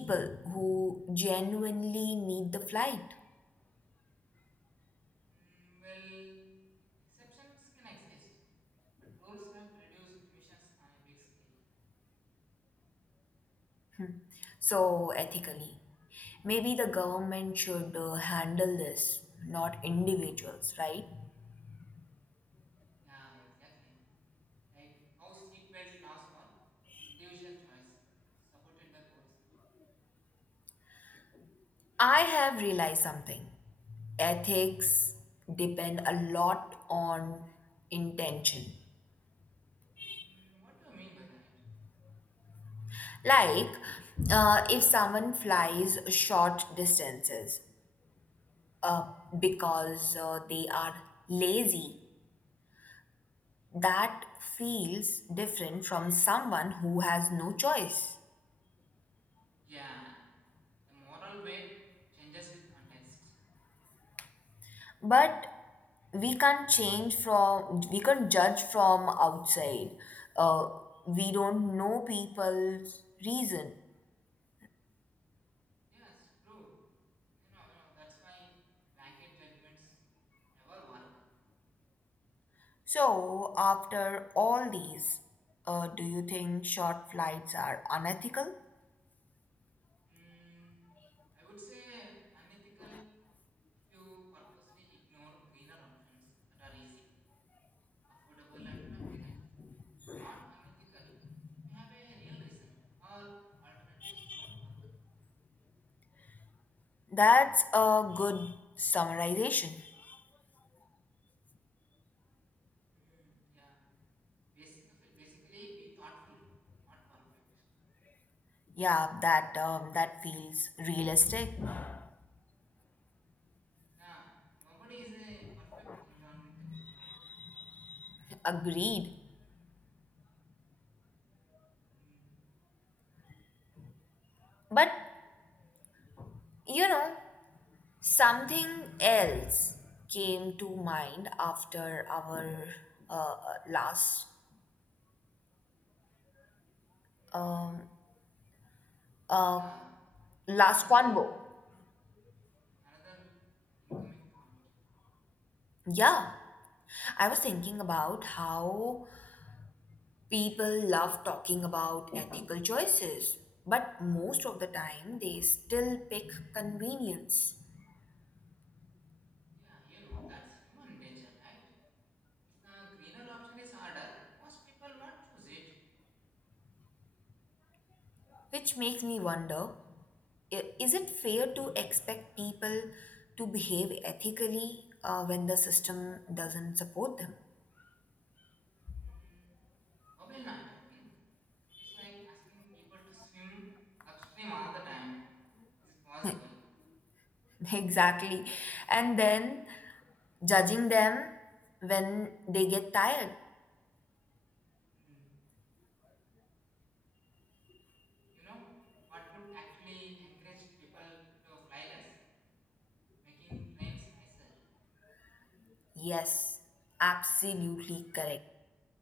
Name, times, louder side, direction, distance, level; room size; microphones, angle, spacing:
voice 1, 0.0-3.1 14.0-15.8 16.1-21.3 21.7-21.8 26.9-27.1 30.9-31.2 32.0-33.5 33.9-35.1 35.5-37.5 37.9-38.7 40.0-40.3 42.7-47.6 48.8-51.0 51.3-52.0 52.8-53.0 53.7-58.2 64.2-64.3 64.6-65.5 66.1-73.8 82.9-85.2 85.7-88.6 92.8-93.0 98.6-99.8 100.1-100.2 102.2-102.4 104.0-104.9 107.1-110.2 118.8-122.1 125.7-126.0 126.6-129.1 133.8-133.9 134.7-135.1 136.2-136.3 136.7-137.3 138.0-139.7 140.1-142.8 143.1-144.3 147.3-147.9 149.3-149.7 150.5-151.3 153.9-154.1 155.9-156.4 156.9-159.6 160.3-163.4 163.7-167.5 170.2-170.3 178.3-179.8 180.5-187.4 191.7-192.1 196.2-196.4 197.6-200.0 200.4-201.4 201.8-203.4 213.5-213.9 216.0-216.6 217.0-218.4, left 4 dB, 40° left, 0.3 m, -31 dB
voice 2, 5.3-6.4 7.1-8.4 9.0-11.6 23.0-24.0 24.7-26.5 27.1-28.0 28.4-29.4 40.1-41.5 55.5-55.7 59.6-60.2 60.9-61.7 62.1-63.4 75.9-76.7 77.4-78.6 78.9-80.0 80.5-81.1 90.1-90.8 91.3-93.0 93.9-96.3 96.6-97.0 98.1-99.4 100.2-101.2 101.7-102.7 103.0-103.3 103.6-104.8 112.9-113.8 114.5-116.4 116.9-117.6 124.0-124.3 124.6-127.1 131.9-132.5 147.2-147.9 149.6-149.9 150.5-151.1 152.8-153.3 153.8-154.6 162.3-162.5 169.6-171.6 172.5-175.8 188.9-189.5 190.1-191.1 191.8-193.7 194.0-195.2 195.8-196.6 204.9-205.4 208.3-208.7 209.1-212.1 213.2-214.6, right 1 dB, 45° right, 3.4 m, -54 dB
17.0 x 8.5 x 2.4 m
wide cardioid pair, 90°, 4 cm